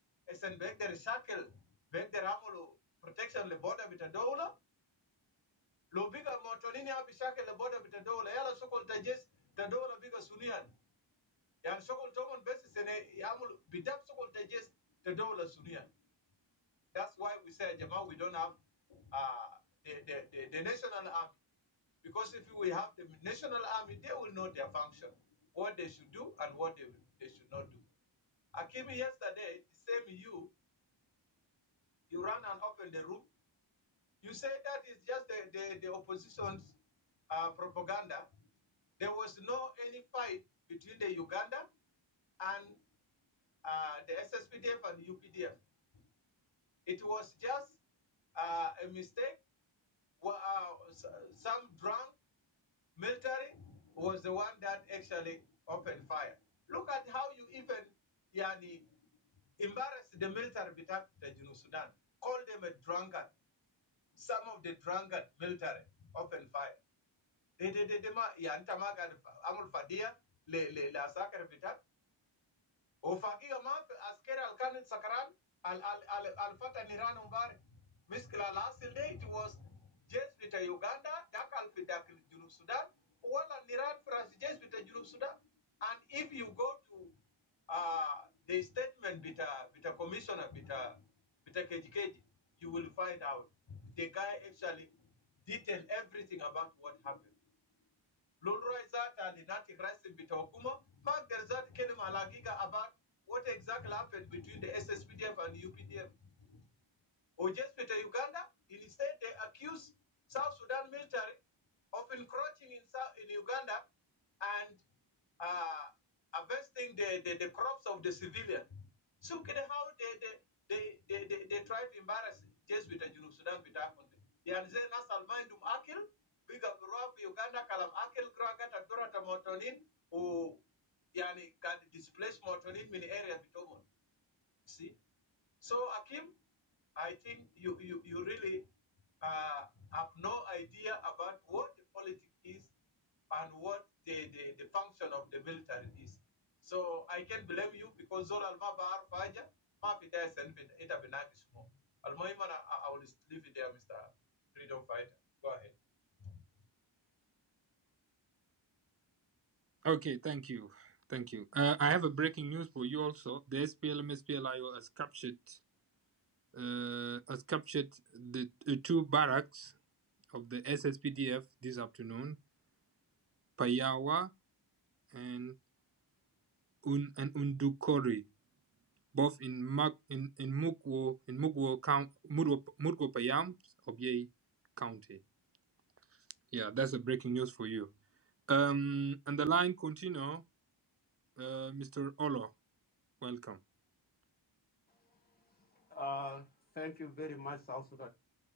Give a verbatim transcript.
إذن بيقدر يشكل بيقدر يعملوا protection للبودر بتاع الدولة. لو بيجا مواطنين يا بيشكل البودر بتاع الدولة يلا شغل تجهيز الدولة بيجا سنيان. يعني شغل تومن بس سنة يعملوا بدأ شغل تجهيز الدولة سنيان. That's why we say, Jamal, we don't have uh, the, the, the, the national army. Because if we have the national army, they will know their function, what they should do and what they, they should not do. Akimi, yesterday, the same you, you ran and opened the room. You say that is just the, the, the opposition's uh, propaganda. There was no any fight between the Uganda and uh, the S S P D F and the U P D F. It was just uh, a mistake. Uh, some drunk military was the one that actually opened fire. Look at how you even yani, embarrassed the military between the Sudan. Call them a drunkard. Some of the drunkard military opened fire. They did the yantamaga amul fadia le le la sakar bitat. Ofagiga ma askeri alkanit sakaran al al al al fata niran umbare. Miskila last day it was just with Uganda, dakal fidak Junub Sudan, wala niran France just with Junub Sudan. And if you go to uh, the statement with a with a commissioner with a with a K G K G, you will find out the guy actually detailed everything about what happened. Lulroy Zata the Nati Rasim Bitokuma, Mark Derzat Kelim Alagiga about what exactly happened between the S S P D F and the U P D F. Or just with Uganda, instead they accuse South Sudan military of encroaching in South in Uganda and uh, harvesting the, the, the crops of the civilian. So look at how they they, they, they, they try to embarrass just with the Junub Sudan bitakunde. Yanze nasal mindum akil, biga grow Uganda kalam akil gragata dorata motonin o yani can displace motonin mini area bitomon. See? So Akim, I think you you, you really uh, have no idea about what the politics is and what the, the, the function of the military is. So I can't blame you because Zola Almabar Faja, Mafida and Ita Benaki small. Almoimana, I will leave it there, Mister Freedom Fighter. Go ahead. Okay, thank you. Thank you. Uh, I have a breaking news for you also. The S P L M S P L I O has captured uh, has captured the uh, two barracks of the S S P D F this afternoon, Payawa and Un and Undukori, both in Mag in in Mukwo in Mukwo County, Mudgo Payam of Yei County. Yeah, that's a breaking news for you. Um, and the line continue. Uh, Mister Olo, welcome. Uh, thank you very much, South Sudan.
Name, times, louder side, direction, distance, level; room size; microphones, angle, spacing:
voice 1, 0.3-1.5 1.9-2.7 3.0-4.5 5.9-9.2 9.6-10.7 11.6-14.7 15.0-15.9 16.9-18.5 18.9-19.6 19.8-21.3 22.1-25.1 25.5-26.9 27.2-27.8 28.5-29.6 29.9-30.5 32.1-33.2 34.2-36.7 37.3-38.3 39.0-40.4 40.7-41.7 42.4-42.8 43.6-45.6 46.9-47.6 48.3-49.3 50.2-52.1 53.0-55.4 55.7-56.3 56.7-57.9 58.3-58.8 59.6-61.9 62.2-63.2 64.2-65.8 66.1-66.7 67.6-70.1 70.5-71.7 73.0-75.3 75.6-77.5 78.1-79.7 80.1-82.9 83.2-85.4 85.8-87.1 87.7-90.9 91.5-92.1 92.6-94.9 95.5-97.2 98.4-100.8 101.0-102.9 103.3-106.1 107.4-109.9 110.3-111.3 111.9-113.8 114.4-114.7 115.4-115.9 116.3-118.6 119.2-120.4 120.7-122.4 122.7-124.1 124.5-126.1 126.5-129.8 130.1-130.6 131.1-133.8 134.7-134.9 135.6-136.3 137.0-138.6 139.2-141.7 141.9-142.2 142.4-142.6 143.3-143.8 144.1-146.1 146.6-149.5 149.8-151.3 151.5-151.7 152.0-154.1 154.6-155.0 155.4-155.7, left 3 dB, 65° left, 2.0 m, -40 dB
voice 2, 159.8-165.6 166.5-167.9 168.1-169.7 170.3-172.4 173.6-174.3 175.1-175.5 176.8-178.2 179.1-183.5 183.9-184.3 184.8-185.2 186.5-187.9 188.5-190.4 191.4-192.5 193.2-193.6, right 6 dB, 30° right, 0.6 m, -35 dB
voice 3, 195.9-196.5 196.8-198.1, left 2 dB, 20° left, 1.9 m, -41 dB
5.1 x 4.8 x 5.4 m
wide cardioid pair, 60°, 48 cm